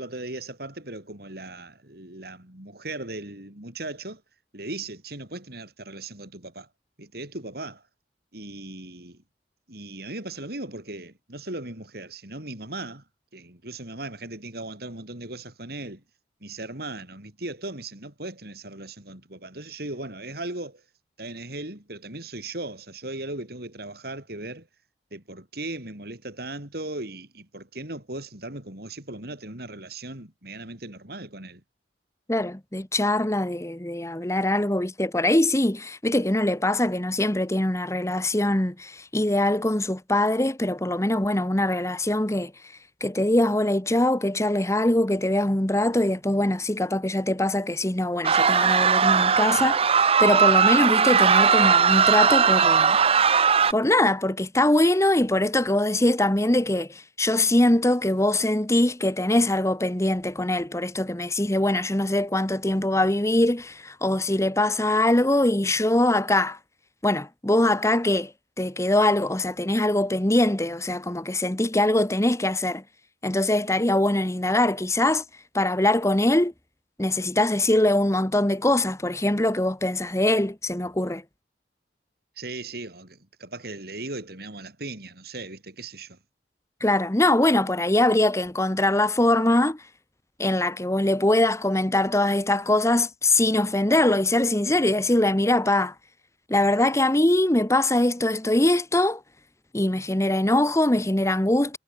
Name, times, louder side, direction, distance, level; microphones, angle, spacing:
voice 1, 0.0-4.2 4.5-6.7 7.0-7.8 8.3-9.2 9.7-13.0 13.3-16.0 16.4-20.8 21.2-24.7 25.1-31.6 82.4-86.2, right 2 dB, 60° right, 5.2 m, -37 dB
voice 2, 32.3-42.5 43.0-53.0 53.7-66.6 67.0-68.3 68.6-72.8 73.2-75.2 75.5-76.5 77.0-81.2 86.8-89.8 90.4-95.9 96.5-99.2 99.7-101.8, left 1 dB, 15° left, 1.3 m, -22 dB
sound 1, 48.2-53.7, right 6 dB, 35° right, 0.8 m, -19 dB
head